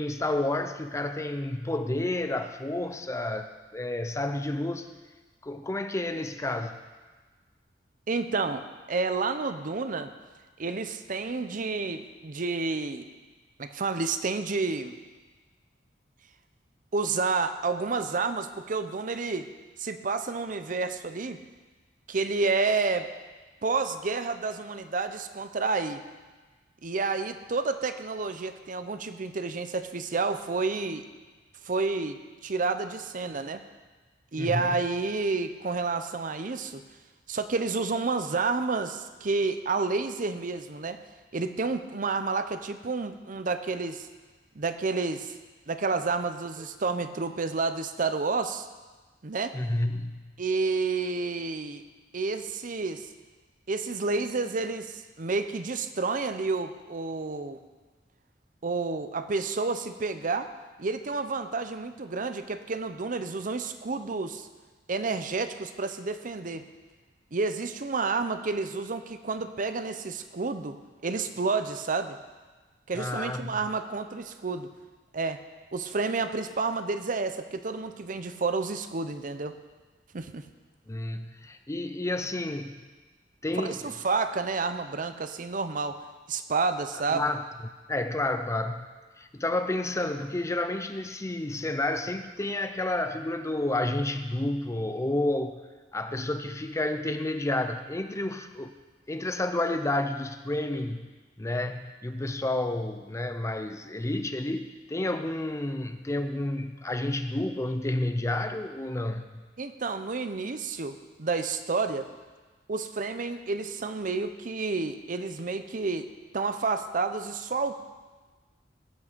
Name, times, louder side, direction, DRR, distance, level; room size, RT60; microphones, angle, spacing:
voice 1, 0.0-4.9 5.4-6.8 34.4-34.7 49.5-50.3 72.9-73.6 80.9-82.8 83.4-83.9 87.1-87.4 87.9-88.8 89.2-95.6 95.9-98.7 99.1-101.1 101.4-109.4, left 1 dB, 15° left, 8 dB, 0.6 m, -30 dB
voice 2, 8.1-10.1 10.6-13.1 13.6-14.9 16.9-19.5 19.8-21.4 22.1-23.1 23.6-26.0 26.8-31.0 31.6-33.6 34.3-36.8 37.3-41.0 41.3-44.1 44.5-45.3 45.7-48.7 49.2-49.5 50.4-51.8 52.1-53.1 53.7-57.6 58.6-60.5 60.8-64.5 64.9-66.6 67.3-70.8 71.0-72.2 72.9-74.7 75.1-75.4 75.7-79.6 80.1-80.4 83.6-86.0 86.3-87.3 109.6-112.1 112.7-116.1 116.3-117.7, right 4 dB, 50° right, 9 dB, 0.7 m, -30 dB
15.5 x 6.1 x 6.7 m, 1.3 s
head